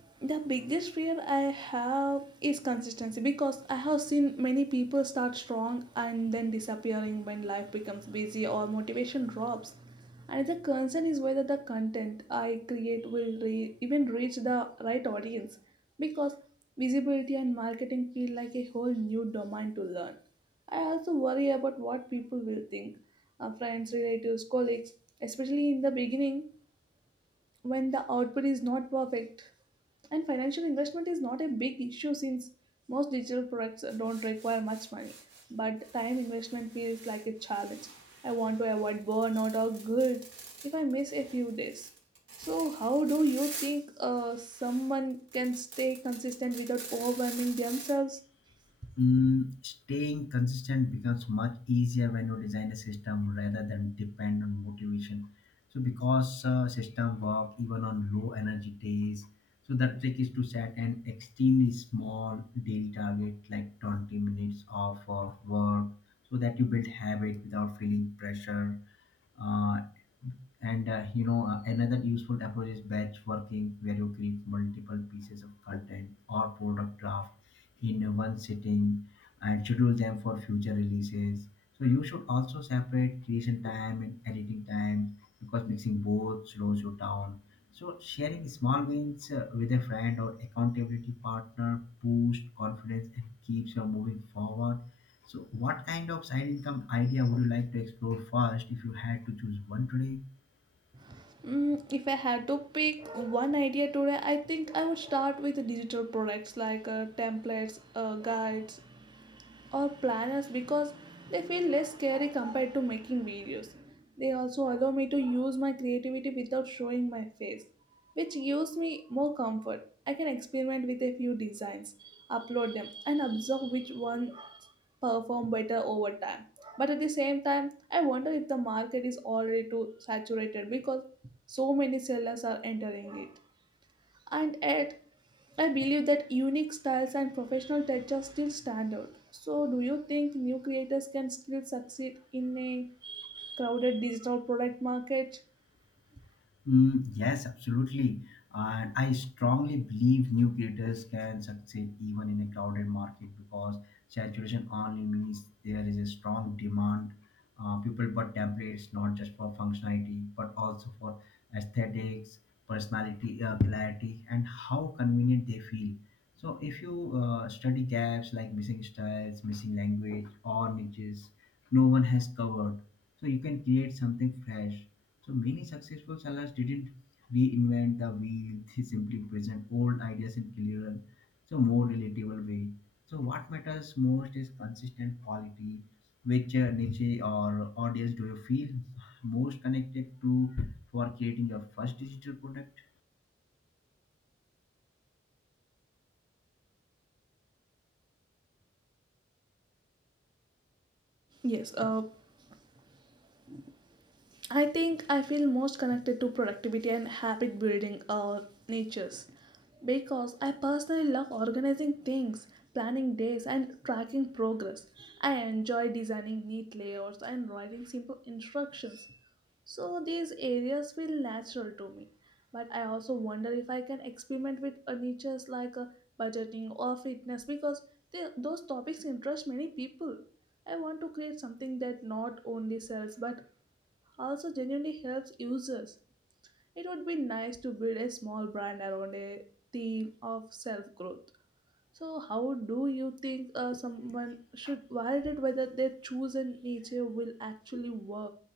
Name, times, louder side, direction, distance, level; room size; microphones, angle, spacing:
voice 1, 0.0-15.5 16.0-16.4 16.8-20.1 20.7-22.9 23.4-24.8 25.2-26.4 27.6-29.5 30.1-32.5 32.9-35.1 35.5-37.8 38.2-40.2 40.7-41.9 42.4-48.2 101.0-117.6 118.2-119.8 120.1-124.7 125.0-131.0 131.5-133.3 134.3-134.9 135.6-145.4 201.4-202.1 203.5-203.6 204.4-209.5 209.8-212.5 212.7-219.2 219.7-222.0 222.5-225.9 226.2-227.8 228.1-230.2 230.7-233.4 234.2-235.9 236.8-239.4 239.7-241.2 242.0-248.3, right 2 dB, 25° right, 0.6 m, -32 dB
sound 1, 33.9-35.4 35.8-43.8 44.2-47.9, right 4 dB, 85° right, 1.5 m, -47 dB
voice 2, 49.0-55.3 55.7-59.3 59.7-65.9 66.3-68.8 69.4-69.9 70.2-77.3 77.8-81.5 81.8-85.1 85.4-87.4 87.8-94.8 95.3-100.2 146.7-153.8 154.1-157.1 157.6-161.2 161.5-162.4 162.7-166.0 166.4-171.3 171.7-172.8 173.2-174.8 175.3-176.9 177.3-181.0 181.5-182.8 183.1-185.8 186.2-192.7 244.7-244.8, left 4 dB, 75° left, 0.4 m, -32 dB
8.4 x 2.9 x 4.2 m
head